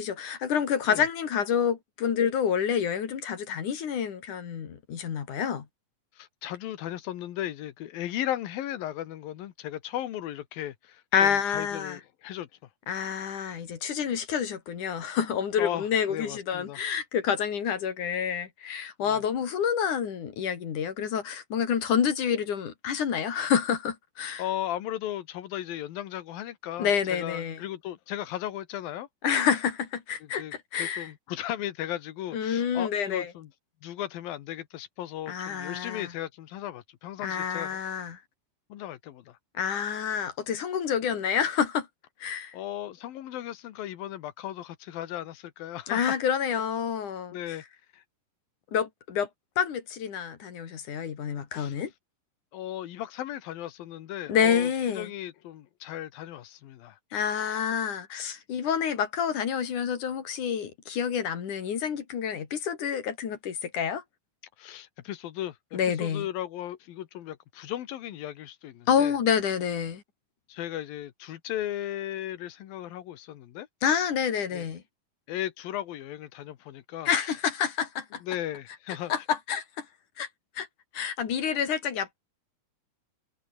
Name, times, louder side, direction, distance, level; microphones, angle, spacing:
voice 1, 0.0-5.7 11.1-12.0 12.9-24.4 26.8-27.6 29.2-30.4 30.7-31.1 32.3-33.3 35.3-36.1 37.2-38.2 39.6-41.9 42.2-42.6 45.9-47.4 48.7-49.3 49.6-51.9 54.3-55.1 57.1-64.0 65.7-66.3 68.9-70.0 73.8-74.8 77.1-78.2 79.1-79.9 80.2-80.3 80.6-80.7 80.9-82.2, left 8 dB, 60° left, 3.9 m, -28 dB
voice 2, 6.2-12.5 15.6-16.8 19.0-19.2 24.4-29.1 30.2-33.5 33.8-37.8 38.7-39.4 42.5-46.0 47.3-47.6 47.9-48.0 51.5-51.8 52.5-57.0 64.6-69.2 70.5-73.7 74.5-74.7 75.3-77.1 78.2-79.1, left 12 dB, 80° left, 3.2 m, -36 dB
omnidirectional pair, 4.1 m